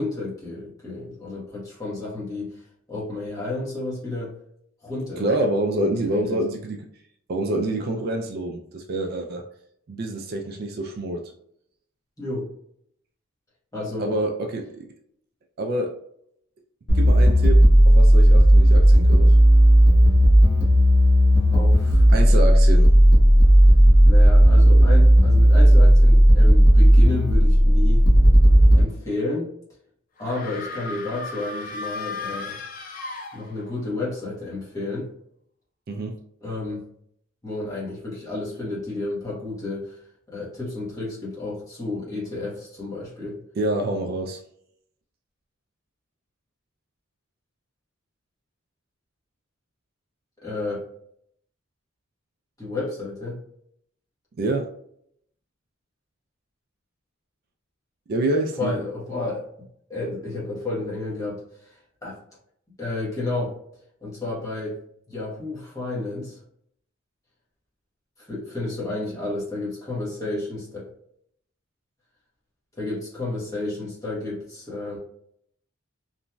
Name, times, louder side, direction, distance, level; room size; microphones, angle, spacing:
voice 1, 0.0-4.3 4.8-5.3 6.0-6.4 12.2-12.5 13.7-14.1 21.5-22.0 24.0-28.1 28.7-29.5 30.2-32.5 33.3-35.1 36.4-36.8 37.4-40.0 40.3-43.4 50.4-50.8 52.6-53.4 58.6-59.5 59.9-62.2 62.8-63.5 64.0-64.8 65.1-66.4 68.3-70.8 72.8-75.0, left 2 dB, 15° left, 1.1 m, -31 dB
voice 2, 5.2-6.8 7.3-9.5 9.9-11.3 14.0-14.9 15.6-16.0 16.9-19.4 22.1-22.9 35.9-36.2 43.6-44.4 54.4-54.7 58.1-58.7, right 1 dB, 45° right, 0.3 m, -27 dB
sound 1, 16.9-28.8, equal, 65° left, 1.0 m, -13 dB
sound 2, 30.2-33.9, left 3 dB, 40° left, 0.4 m, -35 dB
2.9 x 2.5 x 2.2 m
head